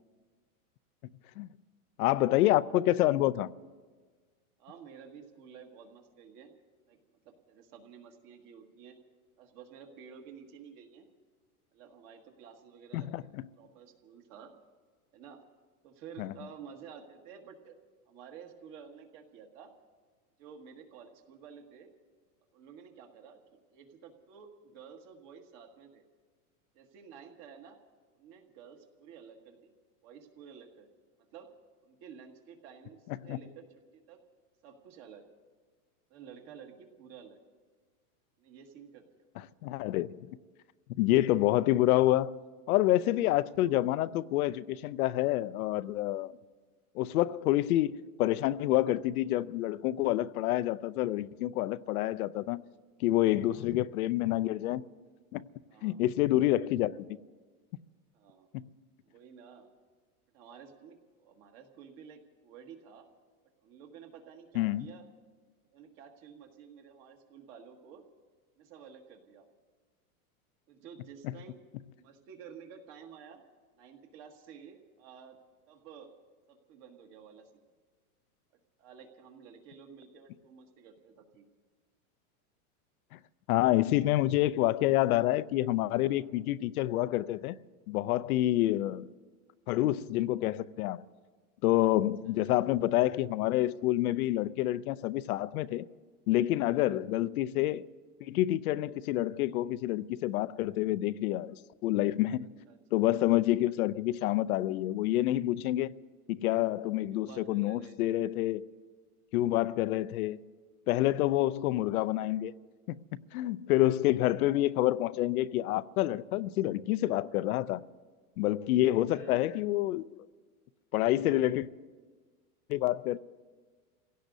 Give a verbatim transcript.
आप बताइए, आपको कैसा अनुभव था? हाँ, मेरा भी स्कूल लाइफ बहुत मस्त गई है। लाइक मतलब जैसे सबने मस्तियां की होती हैं, बस बस मेरा पेड़ों के नीचे नहीं गई हैं। मतलब हमारी तो क्लासेस वगैरह प्रॉपर स्कूल था, है ना। तो फिर हाँ। अ, मजे आते थे, बट हमारे स्कूल वालों ने क्या किया था, जो मेरे कॉलेज स्कूल वाले थे, उन लोगों ने क्या करा कि एट्थ तक तो गर्ल्स और बॉयज साथ में थे। जैसे ही नाइन्थ आया ना, उनने गर्ल्स पूरी अलग कर दी, बॉयज पूरे अलग कर दिए। मतलब उनके लंच के टाइमिंग से लेकर छुट्टी तक सब कुछ अलग। मतलब लड़का लड़की पूरा अलग। उन्होंने ये सीन कर दिया था। अरे, ये तो बहुत ही बुरा हुआ। और वैसे भी आजकल जमाना तो को एजुकेशन का है। और अ, उस वक्त थोड़ी सी परेशानी हुआ करती थी जब लड़कों को अलग पढ़ाया जाता था, लड़कियों को अलग पढ़ाया जाता था, कि वो एक दूसरे के प्रेम में ना गिर जाए। हाँ इसलिए दूरी रखी जाती थी। हाँ, वही ना। बट हमारे स्कूल नहीं, हमारा स्कूल भी लाइक कोएड ही था। बट उन लोगों ने पता नहीं क्या हम्म। किया, उन्होंने क्या चिल मची मेरे हमारे स्कूल वालों को, ने सब अलग कर दिया। तो जो जिस टाइम मस्ती करने का टाइम आया, नाइन्थ क्लास से आ, तब सब कुछ बंद हो गया वाला सीन। बट लाइक हम लड़के लोग मिलके बट खूब मस्ती करते थे तब भी। हाँ, इसी में मुझे एक वाकया याद आ रहा है कि हमारे भी एक पीटी टीचर हुआ करते थे, बहुत ही अ, खड़ूस जिनको कह सकते हैं आप। तो अच्छा जैसा आपने बताया कि हमारे स्कूल में भी लड़के लड़कियां सभी साथ में थे, लेकिन अगर गलती से पीटी टीचर ने किसी लड़के को किसी लड़की से बात करते हुए देख लिया स्कूल लाइफ में, अच्छा तो अच्छा। बस समझिए कि उस लड़के की शामत आ गई है। वो ये नहीं पूछेंगे कि क्या तुम एक क्यों दूसरे बात को कर रहे थे। नोट्स दे रहे थे, क्यों बात कर रहे थे। पहले तो वो उसको मुर्गा बनाएंगे। फिर उसके घर पे भी ये खबर पहुंचाएंगे कि आपका लड़का किसी लड़की से बात कर रहा था। बल्कि ये हो सकता है कि वो पढ़ाई से रिलेटेड बात कर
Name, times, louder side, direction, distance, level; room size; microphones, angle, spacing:
voice 1, 2.0-3.5 12.9-13.2 16.2-16.3 33.3-33.4 39.6-40.4 41.0-42.4 42.7-46.3 47.0-52.6 53.0-54.8 55.3-55.5 55.8-57.0 64.6-64.9 83.5-87.6 87.9-89.1 89.7-91.0 91.6-95.9 96.3-97.8 98.2-101.6 101.8-102.5 102.9-105.9 106.3-108.7 109.3-110.4 110.9-112.5 112.9-113.0 113.3-117.8 118.4-120.1 120.9-121.7 122.7-123.2, left 15 dB, 70° left, 0.6 m, -28 dB
voice 2, 4.6-6.5 6.9-7.0 7.2-9.0 9.4-11.1 11.7-14.5 15.1-15.4 15.8-17.8 18.1-19.7 20.4-21.9 22.5-23.4 23.7-26.0 26.7-27.8 28.1-29.7 30.0-30.9 31.3-31.5 31.8-34.2 34.6-35.2 36.1-37.4 38.4-39.2 43.5-43.8 53.3-53.7 55.7-56.4 58.1-58.5 59.0-59.7 60.3-63.1 63.6-65.1 65.7-68.0 68.6-69.4 70.7-71.6 72.0-73.4 73.7-75.4 75.7-76.1 76.5-77.7 78.8-81.5 86.0-86.2 88.6-88.9 92.2-92.7 96.7-97.0 102.7-103.1 107.1-108.0 111.5-111.8 114.0-114.2 118.9-119.4, right 7 dB, 45° right, 2.1 m, -52 dB
30.0 x 16.5 x 2.7 m
supercardioid pair, 145°, 45 cm